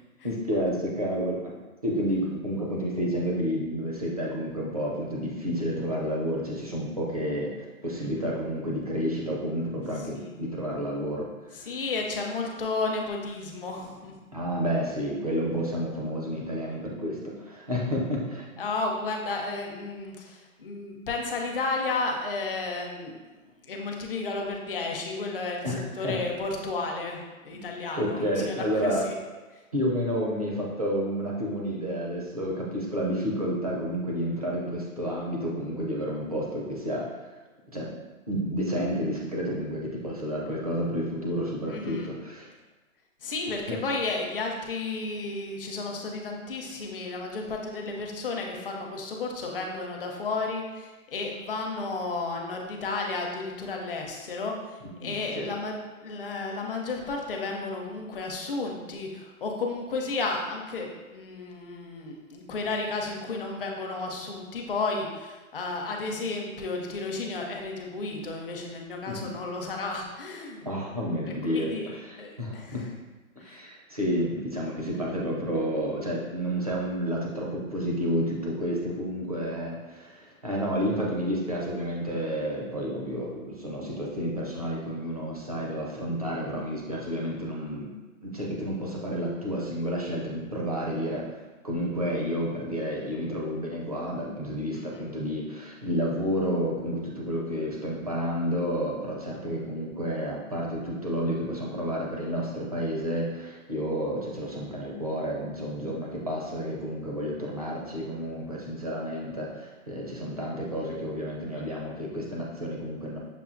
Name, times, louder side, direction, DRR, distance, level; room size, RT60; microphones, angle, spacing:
voice 1, 0.2-1.5 1.8-7.5 7.8-11.3 14.3-18.4 25.6-26.2 28.0-29.1 29.7-37.1 37.7-37.9 38.3-42.5 43.7-43.8 55.0-55.4 69.1-69.3 70.6-72.9 73.4-87.9 88.2-91.2 91.6-113.2, equal, 30° right, -3 dB, 0.4 m, -30 dB
voice 2, 7.9-8.3 10.1-10.3 11.5-14.1 18.6-23.2 23.4-29.1 41.6-42.1 43.2-55.8 56.0-70.7 71.5-71.9 72.2-72.8 73.4-73.6 94.7-95.0 111.4-111.9, left 3 dB, 40° left, 1 dB, 0.6 m, -33 dB
6.8 x 2.6 x 2.5 m, 1.2 s
hypercardioid pair, 170°, 42 cm